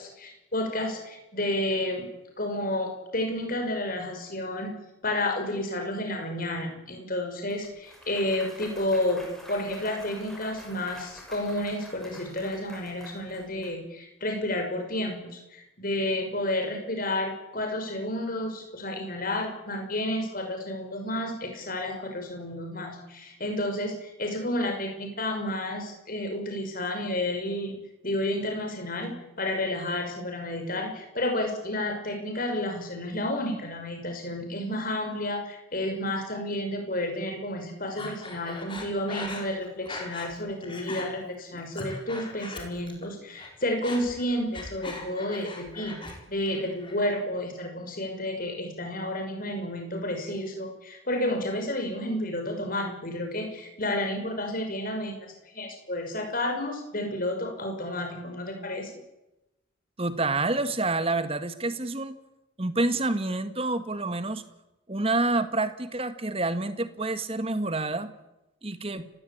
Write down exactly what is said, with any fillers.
podcasts de como técnicas de relajación para utilizarlos en la mañana. Entonces, eh, tipo, por ejemplo, las técnicas más comunes, por decírtelo de esa manera, son las de respirar por tiempos, de poder respirar cuatro segundos, o sea, inhalar, mantienes cuatro segundos más, exhalas cuatro segundos más. Entonces, eso es como la técnica más eh, utilizada a nivel, digo yo, internacional para relajarse, para meditar, pero pues la técnica de relajación no es la única, la meditación es más amplia, es más también de poder tener como ese espacio personal contigo mismo, de reflexionar sobre tu vida, reflexionar sobre tus pensamientos, ser consciente sobre todo de, de ti, de, de tu cuerpo, estar consciente de que estás ahora mismo en el momento preciso, porque muchas veces vivimos en piloto automático y creo que la gran importancia que tiene la meditación es eso, poder sacarnos del piloto automático, ¿no te parece? Total, o sea, la verdad es que este es un, un pensamiento o por lo menos una práctica que realmente puede ser mejorada y que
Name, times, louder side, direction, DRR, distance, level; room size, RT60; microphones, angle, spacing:
voice 1, 0.0-2.1 2.4-4.7 5.0-9.2 9.5-27.7 28.0-46.0 46.3-58.9, left 1 dB, 40° left, 4 dB, 5.9 m, -31 dB
Clapping / Cheering / Applause, 7.5-13.7, equal, ahead, 6.4 m, -47 dB
Breathing, 38.0-40.3 40.6-41.1 41.5-43.1 43.3-46.2 46.4-47.1, left 2 dB, 25° left, 4.7 m, -39 dB
voice 2, 60.0-62.1 62.6-64.4 64.9-68.1 68.6-69.1, right 2 dB, 25° right, 11 dB, 1.5 m, -28 dB
30.0 x 17.5 x 8.6 m, 0.94 s
head